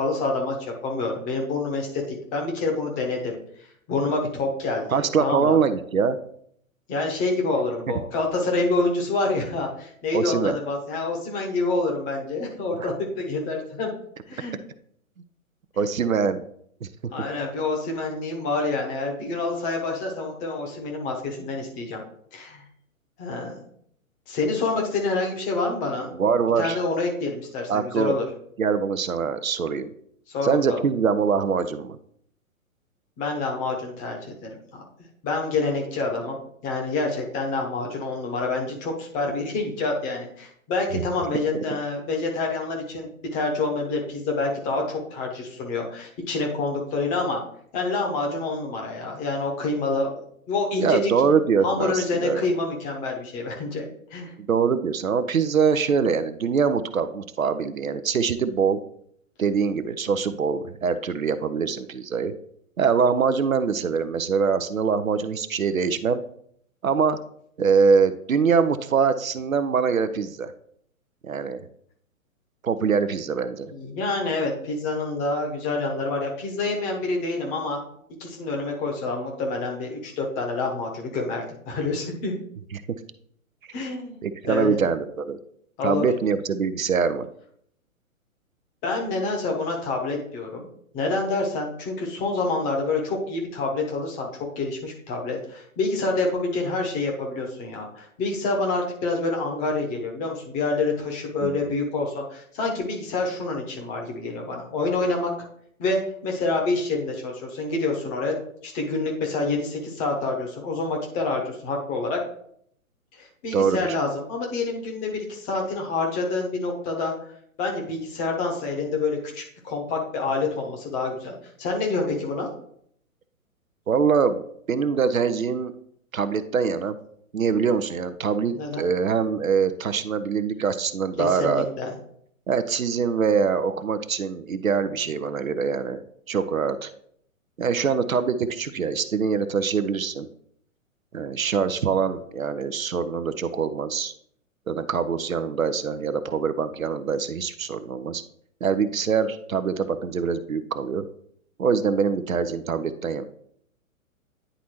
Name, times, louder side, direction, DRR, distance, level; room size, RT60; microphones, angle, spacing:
voice 1, 0.0-3.4 3.9-5.6 6.9-13.9 14.3-14.6 15.8-15.9 17.1-22.0 22.3-22.6 23.2-23.6 24.3-26.1 26.6-28.2 30.3-30.8 33.2-34.8 35.2-47.4 47.7-51.1 51.6-54.3 73.7-77.8 78.2-82.3 83.7-84.2 84.4-84.8 85.8-86.0 88.8-90.7 90.9-94.3 94.6-105.3 105.8-108.3 108.6-112.2 113.1-117.1 117.6-121.3 121.6-122.5 128.5-128.8 131.2-131.9, left 3 dB, 20° left, 1 dB, 1.0 m, -27 dB
voice 2, 4.9-6.2 10.1-10.6 12.8-12.9 15.8-16.4 16.8-16.9 26.2-26.8 27.7-28.2 28.6-29.9 30.4-32.0 40.9-41.0 41.5-41.6 50.8-52.4 54.4-58.8 59.4-62.3 62.8-66.2 66.8-67.2 67.6-70.5 71.2-71.6 72.6-73.7 82.7-82.8 84.2-85.4 85.8-87.3 101.4-101.6 113.5-114.0 123.9-125.7 126.1-126.9 127.3-131.7 132.5-136.0 136.3-136.9 137.6-140.3 141.1-144.1 144.7-148.2 148.6-151.0 151.6-153.3, right 6 dB, 75° right, 11 dB, 0.6 m, -24 dB
10.0 x 4.1 x 3.0 m, 0.67 s
figure-of-eight pair, 120°, 42 cm